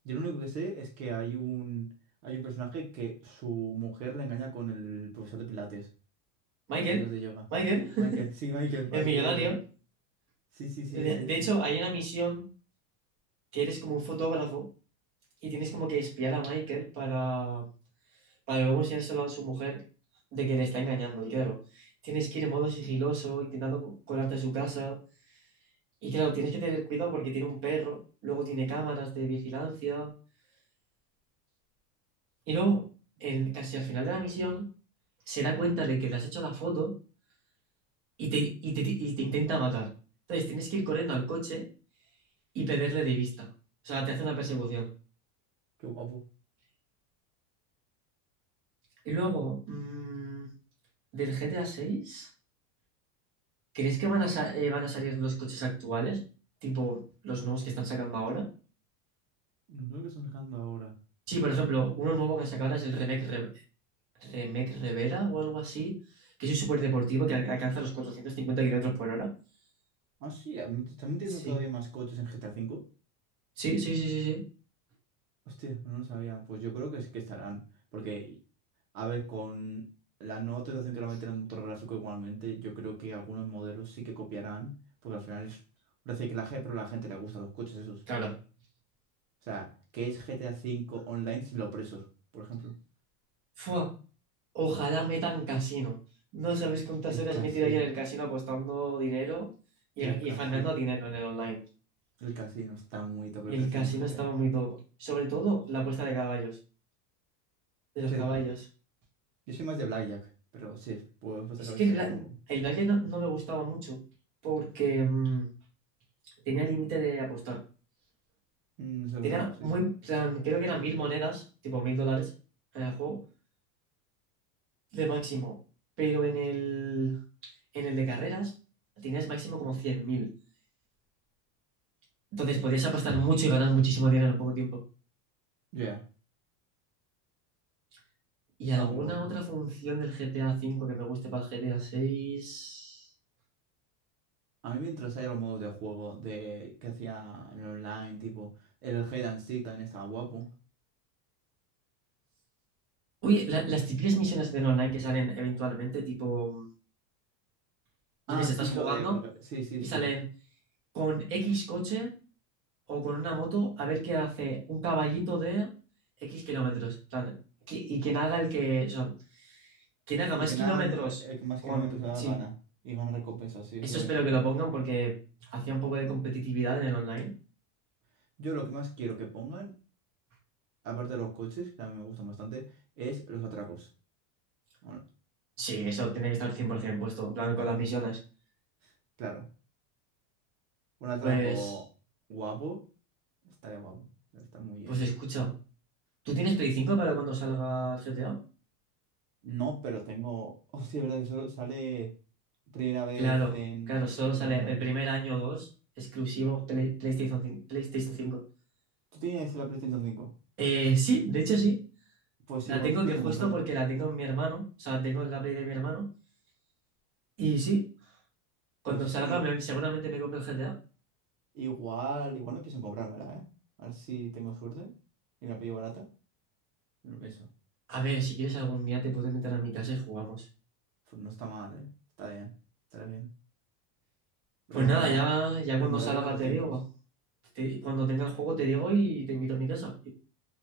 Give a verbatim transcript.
Yo lo único que sé es que hay un, hay un personaje que su mujer le engaña con el profesor de Pilates. Michael. De yoga. Michael. Michael, sí, Michael. El millonario. Sí, sí, sí. De, de hecho, hay una misión que eres como un fotógrafo y tienes como que espiar a Michael para, para luego enseñárselo a su mujer de que le está engañando. Y claro, tienes que ir en modo sigiloso, intentando colarte a su casa. Y claro, tienes que tener cuidado porque tiene un perro, luego tiene cámaras de vigilancia. Y luego, en, casi al final de la misión, se da cuenta de que le has hecho la foto y te, y te, y te intenta matar. Entonces tienes que ir corriendo al coche y perderle de vista. O sea, te hace una persecución. Qué guapo. Y luego, mmm, del G T A seis, ¿crees que van a, eh, van a salir los coches actuales? Tipo los nuevos que están sacando ahora. Los nuevos que están sacando ahora. Sí, por ejemplo, uno nuevo que sacaron es el Remake, Re Remake Revera o algo así, que es un súper deportivo que alcanza los cuatrocientos cincuenta kilómetros por hora. Ah, sí, ¿también tienen sí. todavía más coches en G T A cinco? Sí, sí, sí, sí, sí. Hostia, no lo sabía. Pues yo creo que sí que estarán. Porque, a ver, con la nueva actualización que la meten en un motor gráfico igualmente, yo creo que algunos modelos sí que copiarán, porque al final es un reciclaje, pero a la gente le gustan los coches esos. Claro. O sea, ¿qué es G T A cinco online sin los presos, por ejemplo? Fua, ojalá metan casino. No sabes cuántas horas he metido ahí en el casino apostando dinero y, y ganando dinero en el online. El casino está muy top. El casino estaba muy top. Sobre todo la apuesta de caballos. De los sí. caballos. Yo soy más de Blackjack, pero sí, puedo apostar. Es que el, Black, el Blackjack no, no me gustaba mucho porque mmm, tenía límite de apostar. Mm, tenía sí. muy, o sea, creo que eran mil monedas, tipo mil dólares en el juego, de máximo. Pero en el, en el de carreras tenías máximo como cien mil. Entonces podías apostar mucho y ganar muchísimo dinero en poco tiempo. Ya. Yeah. ¿Y alguna otra función del G T A cinco que me guste para el G T A seis? A mí mientras haya los modos de juego de que hacía en online, tipo el Hide and Seek también estaba guapo. Oye, la, las típicas misiones de online que salen eventualmente, tipo... Ah, que se estás sí, jugando sí, sí, y sí. salen con X coche o con una moto a ver qué hace un caballito de X kilómetros. ¿Sabes? Y quien haga el que... O sea, quien haga más kilómetros... El que más kilómetros haga sí. gana. Y van recompensas, sí. Eso sí. espero que lo pongan porque hacía un poco de competitividad en el online. Yo lo que más quiero que pongan, aparte de los coches, que a mí me gustan bastante, es los atracos. Bueno. Sí, eso tiene que estar cien por cien puesto, en plan con las misiones. Claro. Un atraco pues... guapo, estaría guapo. Está muy bien. Pues escucha, ¿tú tienes Play cinco para cuando salga G T A? No, pero tengo... Hostia, ¿verdad? Que solo sale primera vez claro, en... Claro, solo sale el primer año o dos, exclusivo Play, PlayStation cinco, PlayStation cinco. ¿Tú tienes la PlayStation cinco? Eh, sí, de hecho sí. Pues sí, la tengo que justo porque la tengo en mi hermano, o sea, tengo la Play de mi hermano. Y sí, cuando salga me, seguramente me compro el G T A. Igual, igual me pienso comprármela, ¿eh? A ver si tengo suerte y me la pillo barata. Eso. A ver, si quieres algún día te puedes meter a mi casa y jugamos. Pues no está mal, ¿eh? Está bien, está bien. Pues nada, ya, ya cuando salga te digo. Te, cuando tenga el juego te digo y te invito a mi casa.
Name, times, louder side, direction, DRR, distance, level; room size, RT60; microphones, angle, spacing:
voice 1, 0.0-1.9 2.2-5.9 6.8-7.4 8.0-9.5 10.5-11.3 45.8-46.2 59.7-60.9 70.2-72.8 75.5-77.6 77.9-78.4 78.9-79.9 80.2-84.7 85.0-85.6 86.0-88.0 89.4-92.1 92.3-92.7 97.1-97.9 100.0-100.8 102.2-104.2 108.1-108.3 109.5-112.2 118.8-119.7 135.7-136.0 138.7-139.3 144.6-148.5 148.8-150.5 158.3-160.1 170.3-172.5 172.8-174.4 178.4-179.8 180.8-183.9 184.8-185.0 189.2-189.4 191.0-191.8 192.3-192.8 193.6-194.0 194.3-195.0 199.4-202.1 202.7-204.9 209.1-210.3 212.5-213.5 218.8-219.4 221.5-223.4 223.8-224.9 225.4-226.1 227.0-227.5 231.1-231.9 232.2-232.5 232.9-233.3 234.7-235.2 235.8-236.7, right 5 dB, 65° right, 1 dB, 0.9 m, -37 dB
voice 2, 6.7-7.1 7.5-8.2 8.9-9.6 10.9-12.4 13.5-14.7 15.4-17.7 18.5-19.8 20.3-25.0 26.0-30.1 32.5-32.9 33.2-34.7 35.3-36.9 38.2-39.9 40.3-41.7 42.5-43.5 43.8-44.9 49.0-50.5 51.1-52.3 53.7-56.2 56.6-58.5 61.3-63.5 64.2-65.9 66.4-69.3 71.4-71.6 73.6-74.4 88.1-88.4 93.6-93.9 94.5-96.0 96.3-99.5 100.0-101.6 103.5-106.6 107.9-108.5 111.6-112.2 112.5-114.0 114.4-115.5 116.5-117.6 119.2-122.3 122.7-123.2 124.9-125.6 126.0-128.5 129.0-130.3 132.3-134.8 138.6-143.1 153.2-156.7 158.3-159.2 159.8-160.3 160.9-162.1 162.9-165.7 166.2-167.3 167.7-169.7 170.1-171.2 171.6-172.4 173.8-175.2 175.5-177.3 185.6-188.2 191.2-191.7 194.9-195.5 196.2-198.4 203.2-203.5 203.9-205.7 206.0-208.4 210.6-211.8 212.7-216.1 217.4-217.9 218.8-220.8 227.9-230.5 234.7-236.8 237.5-240.1, right 4 dB, 25° right, -3 dB, 1.0 m, -30 dB
2.9 x 2.3 x 2.9 m, 0.34 s
supercardioid pair, 165°, 50 cm